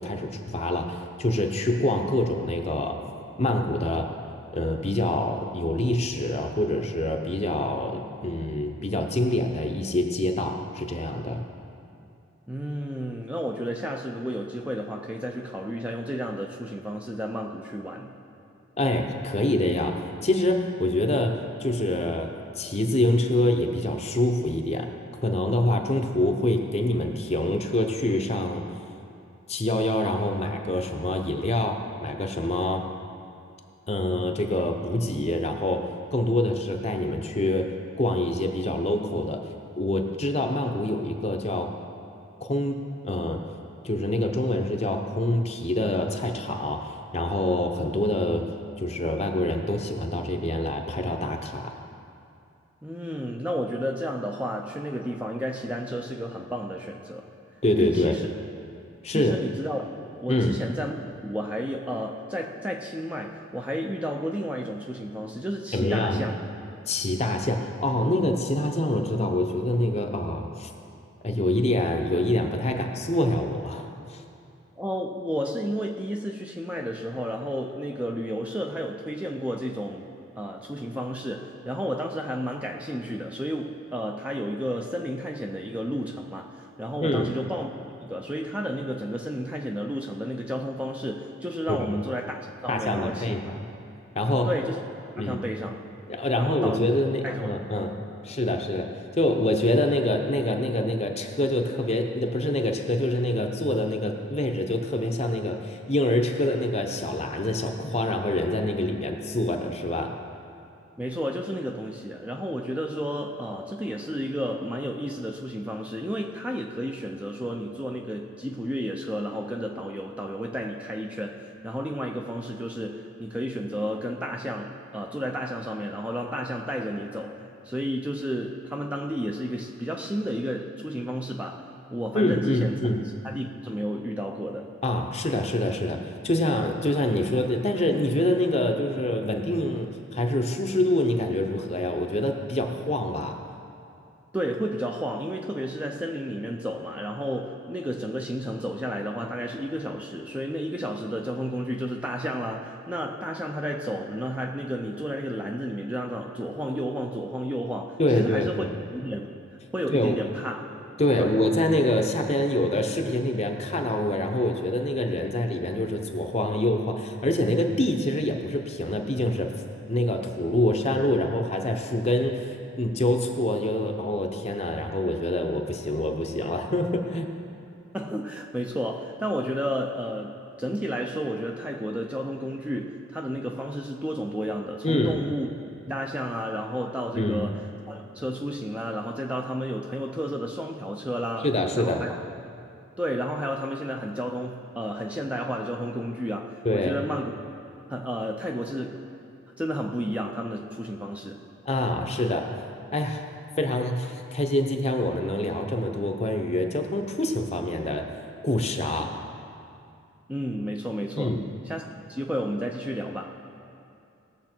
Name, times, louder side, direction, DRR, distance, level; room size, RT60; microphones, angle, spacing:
voice 1, 0.0-3.0 3.4-4.1 4.5-11.4 18.8-21.3 21.6-22.3 22.6-24.9 25.2-28.6 29.5-32.8 33.9-37.7 38.0-39.4 39.8-41.7 42.4-43.4 43.8-48.5 48.8-51.7 57.6-58.2 59.0-59.3 60.3-60.6 65.7-66.2 66.9-70.7 71.2-74.2 87.0-87.3 91.7-92.0 92.7-93.7 94.1-94.5 95.2-95.4 96.1-97.9 98.2-110.1 132.1-133.0 134.8-136.0 136.2-143.4 158.0-158.7 159.9-160.2 161.0-169.5 169.9-177.3 184.8-185.2 187.1-187.5 191.4-192.0 196.6-197.0 201.7-202.5 202.9-203.2 203.6-208.1 208.4-209.1 211.2-211.4, left 1 dB, 35° left, 4 dB, 0.8 m, -26 dB
voice 2, 12.5-18.1 52.8-57.3 57.8-58.3 59.1-59.8 60.2-61.0 61.2-66.4 74.8-80.1 80.4-87.7 88.1-93.3 94.4-94.8 95.2-95.8 96.4-96.9 97.2-97.5 97.8-97.9 111.0-132.8 133.2-134.7 144.3-158.7 158.9-159.3 159.7-160.8 161.2-161.4 177.9-185.5 185.9-191.5 191.7-192.2 193.0-197.3 197.9-199.0 199.6-201.4 210.3-213.4, equal, 5° right, 1 dB, 0.6 m, -32 dB
18.5 x 7.0 x 4.5 m, 2.5 s
head